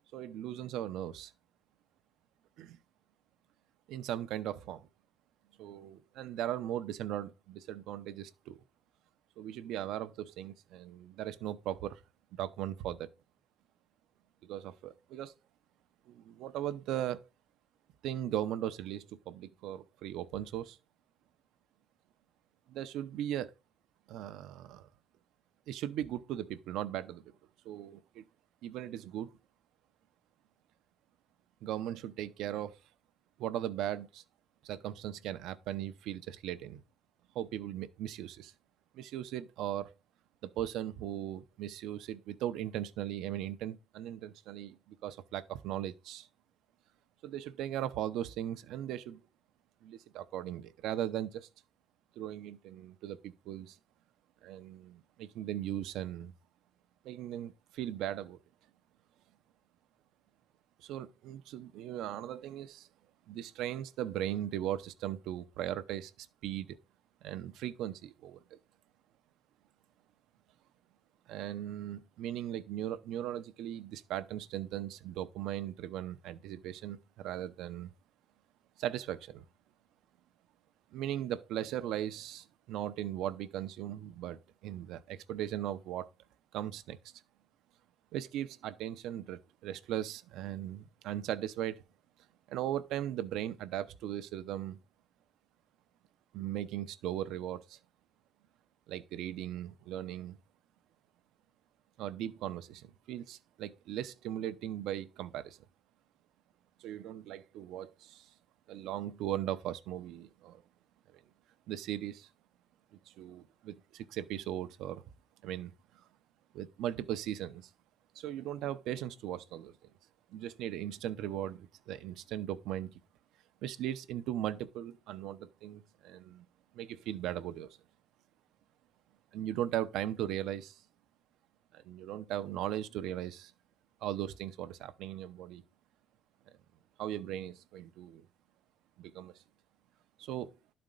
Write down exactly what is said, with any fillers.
So it loosens our nerves in some kind of form. So, and there are more disadvan- disadvantages too. So we should be aware of those things, and there is no proper document for that because of uh, because whatever the thing government was released to public for free open source, there should be a uh, it should be good to the people, not bad to the people. So it, even it is good, government should take care of what are the bad s- circumstance can happen if feel just let in, how people mi- misuse this misuse it, or the person who misuse it without intentionally, I mean intent unintentionally because of lack of knowledge. So they should take care of all those things, and they should release it accordingly rather than just throwing it into the peoples and making them use and making them feel bad about it. So, mm, so you know, another thing is this trains the brain reward system to prioritize speed and frequency over depth, and meaning like neuro- neurologically this pattern strengthens dopamine driven anticipation rather than satisfaction, meaning the pleasure lies not in what we consume but in the expectation of what comes next, which keeps attention re- restless and unsatisfied. And over time, the brain adapts to this rhythm, making slower rewards like reading, learning, or deep conversation feels like less stimulating by comparison. So you don't like to watch a long two and a half hours movie, or I mean the series which you with six episodes, or I mean with multiple seasons. So you don't have patience to watch all those things. You just need an instant reward. It's the instant dopamine kick, which leads into multiple unwanted things and make you feel bad about yourself. And you don't have time to realize, and you don't have knowledge to realize all those things, what is happening in your body, and how your brain is going to become a shit. So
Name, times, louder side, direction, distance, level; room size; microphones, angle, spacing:
voice 1, 0.1-1.3 2.6-2.8 3.9-4.9 5.6-8.6 9.4-12.0 12.3-13.1 14.4-15.3 16.1-17.2 18.0-20.8 22.7-23.5 24.1-24.9 25.7-27.3 27.6-28.2 28.6-29.4 31.6-32.8 33.4-34.2 34.6-36.8 37.3-38.5 38.9-39.9 40.4-46.3 47.2-49.2 49.8-51.5 52.2-53.8 54.4-56.3 57.0-58.4 60.8-62.9 63.3-66.8 67.2-68.6 71.3-77.9 78.8-79.4 80.9-86.1 86.5-87.0 88.1-91.8 92.5-94.8 96.3-97.8 98.9-100.4 102.0-105.6 106.8-108.3 108.7-110.6 111.1-111.2 111.7-112.3 113.1-115.0 115.4-116.0 116.5-117.7 118.1-119.8 120.3-122.9 123.6-126.5 126.7-127.7 129.3-130.8 131.7-133.5 134.0-135.6 137.0-138.3 139.0-139.4 140.2-140.6, right 12 dB, 70° right, 0.6 m, -38 dB
12.0 x 4.3 x 3.8 m
cardioid pair, 170°, 0 cm